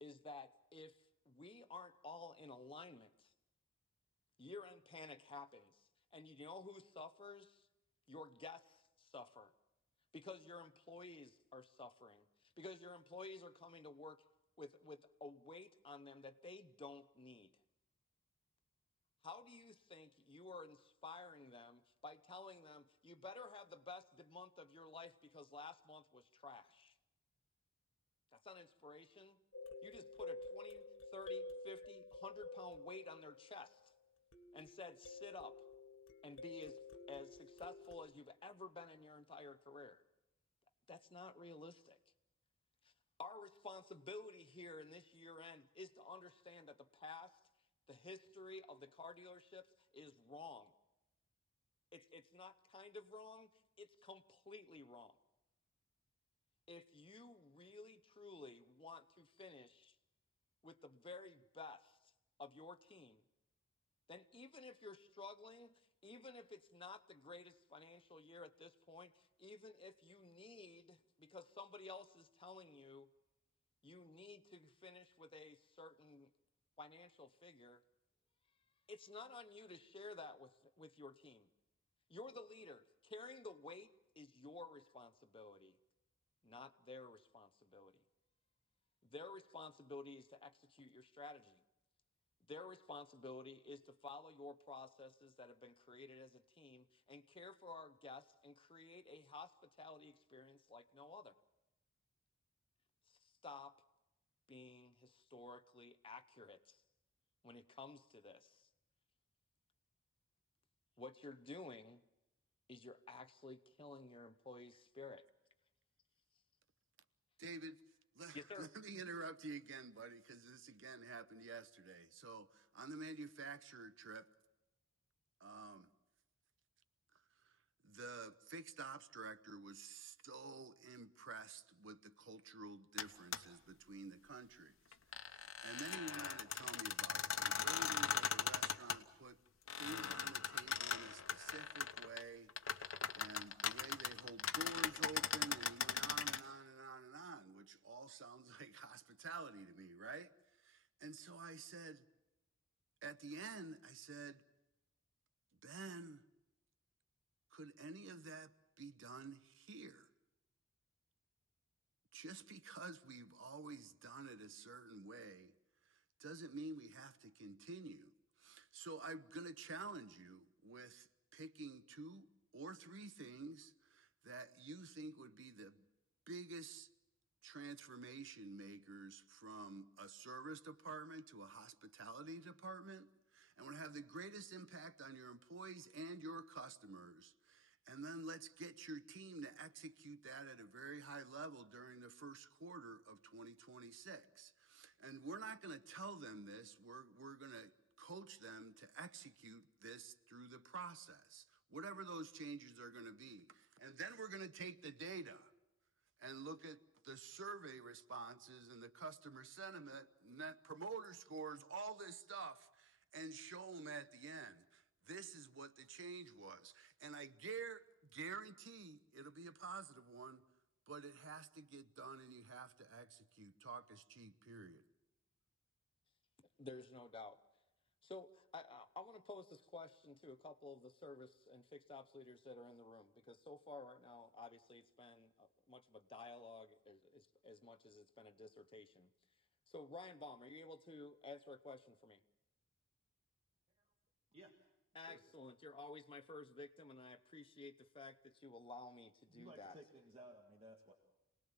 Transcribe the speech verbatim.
is that if we aren't all in alignment, year-end panic happens. And you know who suffers? Your guests suffer because your employees are suffering, because your employees are coming to work with, with a weight on them that they don't need. How do you think you are inspiring them by telling them, you better have the best month of your life because last month was trash? That's not inspiration. You just put a twenty, thirty, fifty, one hundred pound weight on their chest and said, sit up and be as, as successful as you've ever been in your entire career. That's not realistic. Our responsibility here in this year end is to understand that the past, the history of the car dealerships is wrong. It's, it's not kind of wrong, it's completely wrong. If you really, truly want to finish with the very best of your team, then even if you're struggling, even if it's not the greatest financial year at this point, even if you need, because somebody else is telling you, you need to finish with a certain financial figure, it's not on you to share that with, with your team. You're the leader. Carrying the weight is your responsibility, not their responsibility. Their responsibility is to execute your strategy. Their responsibility is to follow your processes that have been created as a team and care for our guests and create a hospitality experience like no other. Stop being historically accurate when it comes to this. What you're doing is you're actually killing your employees' spirit. David, let, yes, let me interrupt you again, buddy, because this again happened yesterday. So on the manufacturer trip, um, the fixed ops director was so impressed with the cultural differences between the countries. And then he went on to tell me about the ability of the restaurant put food on the table in a specific way, and the way they hold doors open, and he went on and on and on and on, which all sounds like hospitality to me, right? And so I said, at the end, I said, Ben, could any of that be done here? Just because we've always done it a certain way doesn't mean we have to continue. So I'm going to challenge you with picking two or three things that you think would be the biggest transformation makers from a service department to a hospitality department, and would have the greatest impact on your employees and your customers. And then let's get your team to execute that at a very high level during the first quarter of twenty twenty-six. And we're not going to tell them this. We're, we're going to coach them to execute this through the process, whatever those changes are going to be. And then we're going to take the data and look at the survey responses and the customer sentiment, net promoter scores, all this stuff, and show them at the end. This is what the change was. And I guarantee it'll be a positive one, but it has to get done and you have to execute. Talk is cheap, period. There's no doubt. So I, I want to pose this question to a couple of the service and fixed ops leaders that are in the room, because so far right now, obviously it's been much of a dialogue as, as, as much as it's been a dissertation. So Ryan Baum, are you able to answer a question for me? Yeah. Excellent. You're always my first victim, and I appreciate the fact that you allow me to do you like that. You like to take things out on me, that's what.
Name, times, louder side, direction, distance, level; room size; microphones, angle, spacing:
voice 1, 0.0-3.3 4.4-7.7 8.1-9.5 10.1-12.3 12.6-14.2 14.6-17.5 19.2-26.9 28.3-29.4 29.8-30.9 31.1-33.9 34.5-35.6 36.2-36.8 37.1-40.0 40.9-42.0 42.8-42.9 43.2-47.4 47.9-49.7 49.9-50.7 51.9-55.2 56.7-60.0 60.6-62.1 62.4-63.2 64.1-73.1 73.8-76.3 76.8-77.8 78.9-81.5 82.1-85.8 86.4-88.0 89.0-91.6 92.5-101.3 103.1-103.8 104.5-106.8 107.4-108.7 111.0-112.0 112.7-115.3 118.3-119.0 226.6-227.4 228.0-239.1 239.7-242.2 244.9-249.8, left 3 dB, 25° left, 0.9 m, -54 dB
sound 1, 29.5-33.8 34.3-37.9, left 3 dB, 70° left, 1.8 m, -51 dB
voice 2, 117.4-117.8 118.1-124.3 125.4-125.9 127.4-127.5 127.8-134.8 135.1-139.4 139.8-150.3 150.6-152.1 153.0-154.4 155.6-156.2 157.5-158.5 158.8-160.1 162.1-165.5 165.9-168.1 168.4-172.3 172.5-175.8 176.3-176.9 177.4-197.7 198.0-205.5 206.2-206.8 207.0-217.8 218.1-220.5 220.9-224.8, right 3 dB, 65° right, 0.9 m, -51 dB
sound 2, 133.0-133.1 133.3-133.4 134.9-139.0 139.7-142.2 142.5-146.4, left 8 dB, 90° left, 1.1 m, -39 dB
voice 3, 249.3-250.9, right 1 dB, 30° right, 1.9 m, -59 dB
27.0 x 19.0 x 7.4 m
head